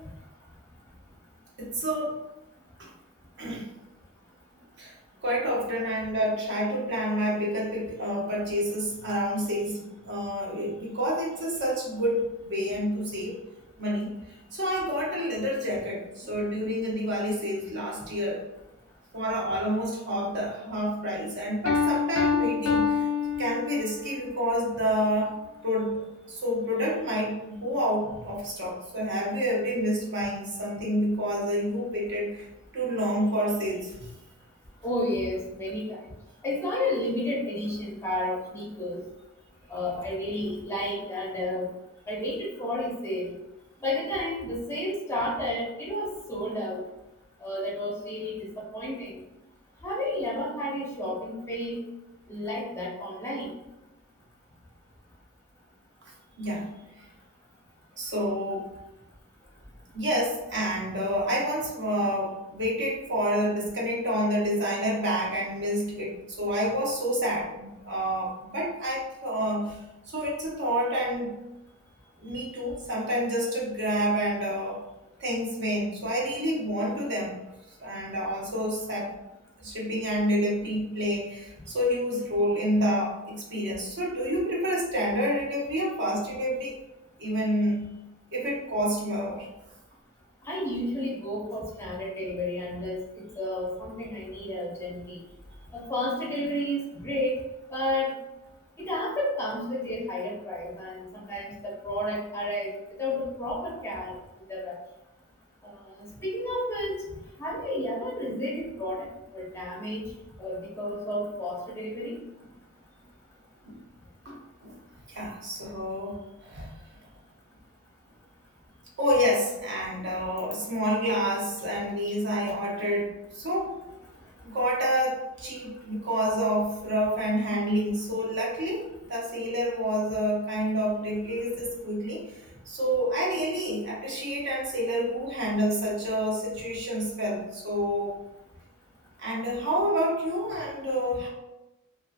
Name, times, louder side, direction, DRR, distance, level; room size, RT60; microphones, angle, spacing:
voice 1, 1.6-2.1 2.8-2.9 3.4-3.7 4.8-4.9 5.2-13.4 13.8-14.1 14.5-18.4 19.1-23.1 23.4-25.3 25.6-32.5 32.7-34.1 56.4-56.7 58.0-58.7 59.9-71.3 72.2-74.8 75.2-77.4 77.8-79.1 79.6-86.7 87.2-87.9 88.3-89.5 113.7-113.8 114.2-114.8 115.1-116.2 116.4-116.7 119.0-123.8 124.4-132.4 132.7-138.2 139.2-141.3, equal, 55° right, -3 dB, 0.7 m, -28 dB
Piano, 21.7-24.1, left 6 dB, 75° left, 0.4 m, -26 dB
voice 2, 34.8-36.0 36.4-39.0 39.7-41.7 42.1-43.3 43.8-46.8 47.4-49.2 49.8-51.8 52.3-53.5 90.4-95.2 95.7-97.4 97.7-98.1 98.8-104.2 104.5-104.8 105.6-106.9 107.4-109.1 109.3-110.0 110.4-112.2, left 1 dB, 10° left, -4 dB, 0.5 m, -31 dB
2.7 x 2.3 x 2.4 m, 0.94 s
head